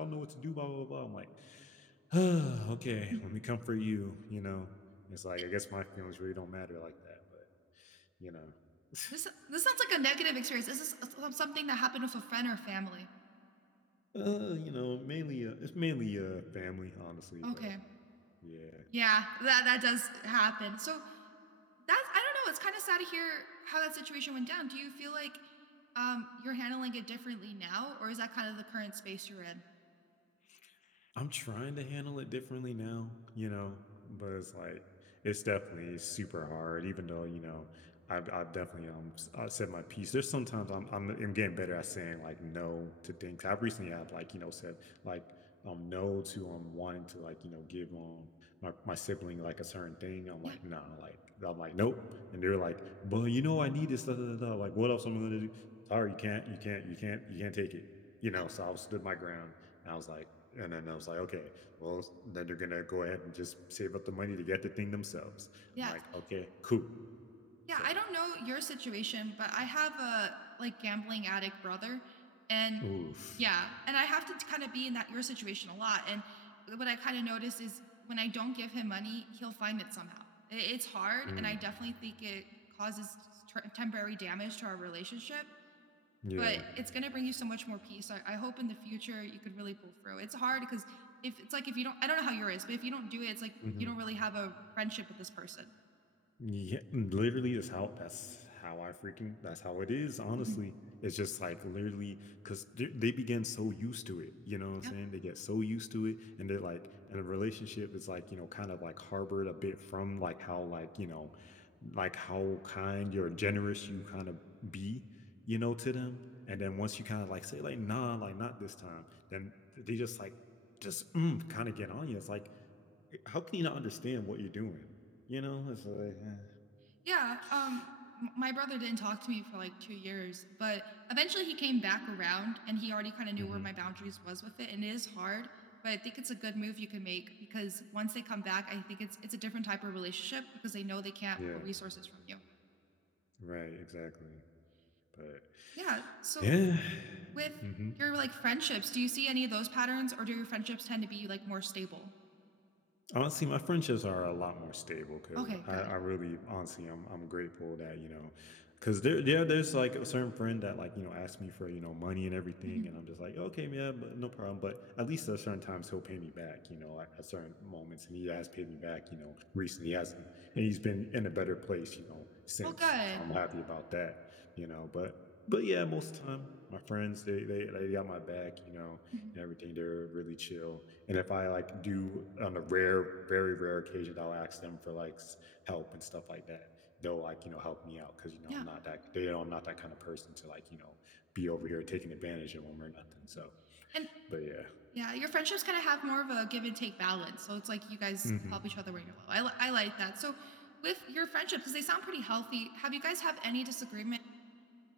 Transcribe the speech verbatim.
don't know what to do, blah, blah, blah. I'm like, oh, okay, let me comfort you, you know. It's like, I guess my feelings really don't matter like that, but, you know. This this sounds like a negative experience. This is s- something that happened with a friend or family. Uh, you know, mainly, uh, it's mainly uh, family, honestly, but Okay. yeah. Yeah, that that does happen. So that's I don't know. It's kind of sad to hear how that situation went down. Do you feel like um, you're handling it differently now, or is that kind of the current space you're in? I'm trying to handle it differently now, you know, but it's like it's definitely super hard. Even though you know, I've, I've definitely um s- I said my piece. There's sometimes I'm, I'm I'm getting better at saying like no to things. I've recently had like you know said like um no to um wanting to like you know give um my, my sibling like a certain thing. I'm Yeah. like nah, like I'm like nope, and they're like, but you know I need this. Da, da, da, da. Like what else I'm gonna do? Sorry, you can't, you can't, you can't, you can't take it. You know, so I stood my ground. And I was like, and then I was like, okay, well, s- then they're gonna go ahead and just save up the money to get the thing themselves. I'm Yes. like, okay, cool. Yeah, I So, don't know your situation, but I have a like gambling addict brother and oof. yeah, and I have to kind of be in that your situation a lot. And what I kind of notice is when I don't give him money, he'll find it somehow. I- It's hard, and I Mm, definitely think it causes t- temporary damage to our relationship, but yeah. it's going to bring you so much more peace. I, I hope in the future you could really pull through. It's hard because if it's like if you don't, I don't know how yours is, but if you don't do it, it's like you don't really have a friendship with this person. Yeah, mm, literally that's how that's how I freaking that's how it is, Mhm. honestly. It's just like literally because they begin so used to it, you know what I'm Yeah. saying? They get so used to it, and they're like, and a relationship is like, you know, kind of like harbored a bit from like how like, you know, like how kind or generous you kind of be, you know, to them. And then once you kind of like say like, nah, like not this time, then they just like just mm, kind of get on you. It's like, eh, how can you not understand what you're doing? You know, it's like, eh. Yeah, um, m my brother didn't talk to me for, like, two years, but eventually he came back around, and he already kinda knew where Mhm. my boundaries was with it, and it is hard, but I think it's a good move you can make because once they come back, I think it's it's a different type of relationship because they know they can't pull Yeah, resources from you. right, exactly. But Yeah, so yeah. with Mhm. your, like, friendships, do you see any of those patterns, or do your friendships tend to be, like, more stable? Honestly, my friendships are a lot more stable because Okay, I, good. I really, honestly, I'm I'm grateful that you know, because there, yeah, there's like a certain friend that like you know asks me for you know money and everything, and Mhm. I'm just like, okay, yeah, but no problem. But at least at certain times he'll pay me back, you know, at, at certain moments, and he has paid me back, you know, recently. He hasn't, and he's been in a better place, you know, Oh, since. So good. I'm happy about that, you know. But but yeah, most of the time, my friends they they they got my back, you know, Mhm. and everything. They're really chill, and if I like do on a rare, very rare occasion, I'll ask them for like s- help and stuff like that. They'll like, you know, help me out because, you know, I'm Yeah. not that, they know I'm not that kind of person to like, you know, be over here taking advantage of them or nothing. Mhm. So, And but yeah. yeah, your friendships kind of have more of a give and take balance. So it's like you guys Hmm. help each other when you're low. I, li- I like that. So with your friendships, because they sound pretty healthy, have you guys have any disagreement?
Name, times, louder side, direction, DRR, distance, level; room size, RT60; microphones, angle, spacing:
voice 1, 0.0-4.7 5.1-7.4 7.8-8.5 8.9-9.2 14.1-17.7 18.4-18.9 30.5-30.7 31.2-33.8 34.0-34.8 35.2-45.2 45.6-48.3 48.6-52.0 52.3-52.8 53.0-55.6 55.9-57.8 58.2-59.5 59.8-60.3 60.5-66.9 67.8-67.9 72.8-73.4 81.2-81.6 86.2-86.6 93.6-93.9 96.4-100.7 101.0-115.0 115.5-116.2 116.5-119.0 119.3-120.3 120.8-122.5 123.1-124.9 125.3-126.4 133.4-133.7 141.4-141.7 143.4-144.4 145.2-145.9 146.4-147.3 147.6-147.9 153.1-172.7 173.1-175.1 175.5-179.0 179.3-180.8 181.1-186.7 187.0-193.5 194.3-194.7 198.2-198.6, left 3 dB, 40° left, 12 dB, 0.5 m, -38 dB
voice 2, 9.1-13.1 17.4-17.8 18.9-21.2 21.9-25.3 25.9-29.6 34.1-34.3 50.4-50.6 58.3-58.5 65.7-66.0 67.7-72.2 72.5-72.8 73.3-80.2 80.5-82.4 82.8-83.1 83.5-85.5 86.4-91.0 91.2-93.5 93.8-95.7 100.4-100.6 104.8-104.9 116.5-116.7 127.0-127.9 128.2-130.8 131.1-135.5 135.8-137.2 137.5-142.4 145.7-146.5 147.3-147.6 148.0-152.1 155.4-155.9 162.7-162.9 172.6-173.2 179.1-179.4 188.5-188.7 193.9-194.1 194.9-204.2, right 5 dB, 40° right, 11 dB, 0.5 m, -37 dB
29.0 x 18.0 x 7.4 m, 2.9 s
head